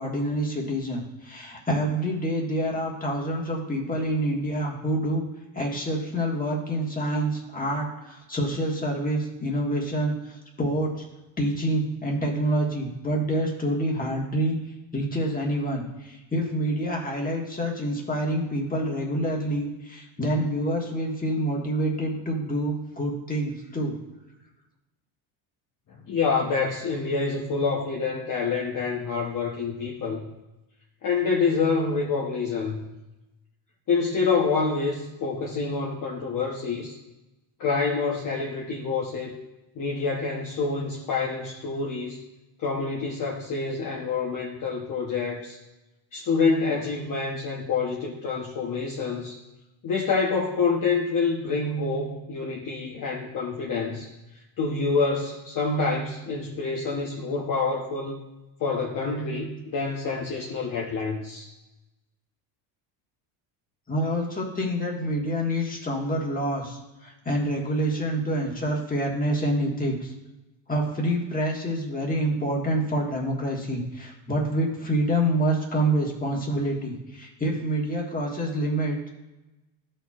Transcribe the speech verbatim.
ordinary citizen. Every day there are thousands of people in India who do exceptional work in science, art, social service, innovation, sports, teaching and technology, but their story hardly reaches anyone. If media highlights such inspiring people regularly, then viewers will feel motivated to do good things too. Yeah, that's India is full of hidden talent and hardworking people, and they deserve recognition. Instead of always focusing on controversies, crime or celebrity gossip, media can show inspiring stories, community success, environmental projects, student achievements, and positive transformations. This type of content will bring hope, unity, and confidence to viewers. Sometimes inspiration is more powerful for the country than sensational headlines. I also think that media needs stronger laws and regulation to ensure fairness and ethics. A free press is very important for democracy, but with freedom must come responsibility. If media crosses limits,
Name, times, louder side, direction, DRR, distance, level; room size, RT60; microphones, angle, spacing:
voice 1, 0.0-5.2 5.5-10.9 11.4-14.6 14.9-24.0 46.7-46.8 63.9-70.1 70.7-79.1, right 1 dB, 20° left, -1 dB, 1.6 m, -27 dB
voice 2, 26.0-30.3 31.0-32.8 33.9-37.0 37.6-39.4 39.8-42.2 42.6-45.6 46.1-49.4 49.8-54.1 54.6-58.2 58.6-61.5, left 4 dB, 40° left, -2 dB, 0.9 m, -27 dB
13.0 x 4.4 x 2.4 m, 1.0 s
cardioid pair, 115°, 46 cm